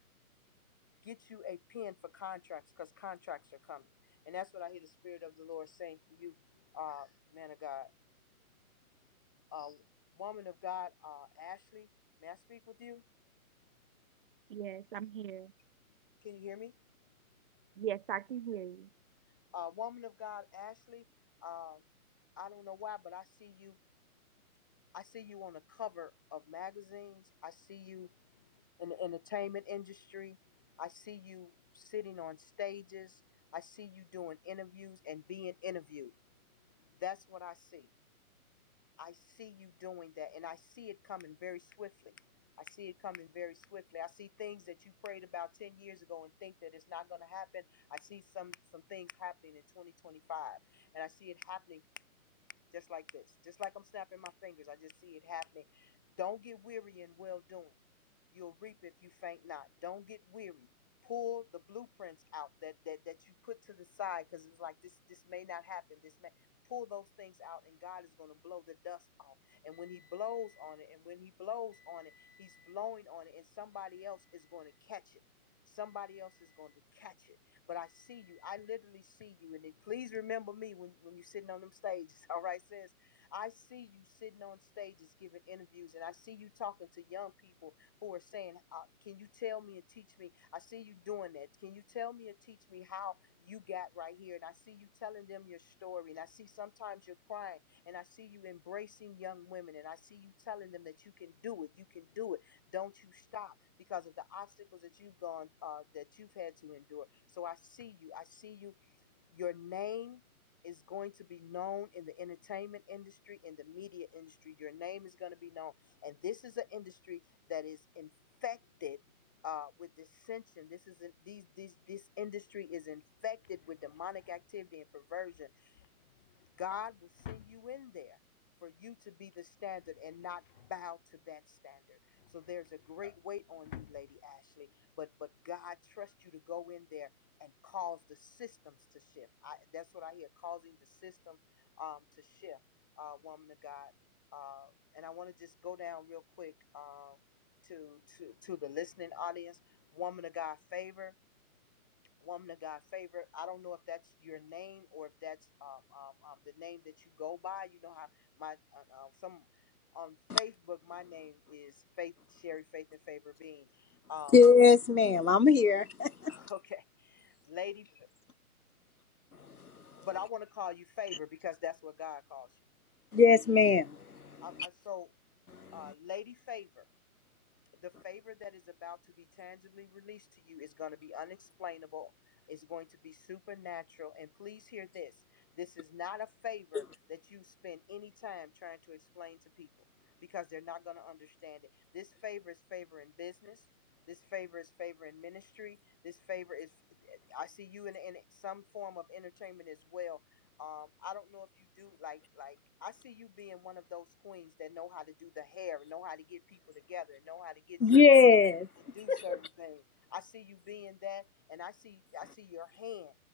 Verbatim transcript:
Get you a pen for contracts, because contracts are coming. And that's what I hear the Spirit of the Lord saying for you, uh, man of God. Uh, woman of God, uh, Ashley, may I speak with you? Yes, I'm here. Can you hear me? Yes, I can hear you. Uh, woman of God, Ashley, uh, I don't know why, but I see you. I see you on the cover of magazines. I see you in the entertainment industry. I see you sitting on stages. I see you doing interviews and being interviewed. That's what I see. I see you doing that, and I see it coming very swiftly. I see it coming very swiftly. I see things that you prayed about ten years ago and think that it's not going to happen. I see some, some things happening in twenty twenty-five, and I see it happening just like this. Just like I'm snapping my fingers, I just see it happening. Don't get weary in well-doing. You'll reap if you faint not. Don't get weary. Pull the blueprints out that, that, that you put to the side because it's like this, this may not happen. This may pull those things out, and God is going to blow the dust off. And when he blows on it, and when he blows on it, he's blowing on it, and somebody else is going to catch it. Somebody else is going to catch it. But I see you. I literally see you. And please remember me when, when you're sitting on them stages. All right, sis? I see you sitting on stages giving interviews, and I see you talking to young people who are saying, uh, can you tell me and teach me? I see you doing that. Can you tell me and teach me how you got right here? And I see you telling them your story, and I see sometimes you're crying, and I see you embracing young women, and I see you telling them that you can do it. You can do it. Don't you stop because of the obstacles that you've gone, uh, that you've had to endure. So I see you. I see you. Your name is going to be known in the entertainment industry, in the media industry. Your name is going to be known. And this is an industry that is infected uh, with dissension. This is an, these, these, this industry is infected with demonic activity and perversion. God will send you in there for you to be the standard and not bow to that standard. So there's a great weight on you, Lady Ashley. But but God trusts you to go in there and cause the systems to shift. I, that's what I hear, causing the system um, to shift, uh, woman of God. Uh, and I want to just go down real quick uh, to, to, to the listening audience. Woman of God, Favor. Woman of God, Favor. I don't know if that's your name or if that's um, um, um, the name that you go by. You know how my uh, uh, some on Facebook, my name is Faith Sherry Faith and Favor Bean. Um, yes, ma'am. I'm here. Okay. Lady, but I want to call you Favor because that's what God calls you. Yes, ma'am. Um, so, uh, Lady Favor, the favor that is about to be tangibly released to you is going to be unexplainable. It's going to be supernatural. And please hear this. This is not a favor that you spend any time trying to explain to people because they're not going to understand it. This favor is favor in business. This favor is favor in ministry. This favor is, I see you in, in some form of entertainment as well. Um, I don't know if you do like, like I see you being one of those queens that know how to do the hair and know how to get people together and know how to get yes. to do certain things. I see you being that, and I see, I see your hand.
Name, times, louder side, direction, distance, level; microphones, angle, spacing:
voice 1, 1.0-3.9 4.3-6.3 6.7-7.9 9.5-9.8 10.2-11.9 12.2-13.0 16.2-16.7 19.5-21.0 21.4-21.8 22.4-23.8 24.9-28.1 28.8-30.4 30.8-33.2 33.5-36.1 37.0-37.9 39.0-42.1 42.6-52.0 52.7-57.7 58.3-60.7 61.0-66.3 66.6-75.2 75.7-103.5 103.9-109.0 109.3-110.2 110.6-117.2 117.5-118.1 118.4-119.0 119.4-125.8 126.6-128.2 128.6-130.4 130.7-132.0 132.3-137.1 137.4-141.4 141.8-142.6 143.0-143.9 144.3-147.2 147.6-151.1 152.2-159.6 159.9-164.4 166.3-168.1 170.0-172.6 174.4-175.1 175.7-176.9 177.8-189.7 190.2-193.7 194.1-196.7 197.0-208.3 208.9-209.8 210.1-213.1, left 10 dB, 15° left, 0.7 m, -44 dB
voice 2, 14.5-15.5 17.8-18.9, right 10 dB, 35° right, 3.4 m, -39 dB
Drawer open or close, 123.2-128.2 128.6-128.9 129.1-131.4 131.8-134.8 135.1-135.3 135.6-135.7, left 11 dB, 35° left, 4.9 m, -55 dB
voice 3, 164.3-166.3 173.1-174.0 207.8-208.7 209.1-209.2, left 6 dB, 75° left, 0.9 m, -21 dB
figure-of-eight pair, 135°, 44 cm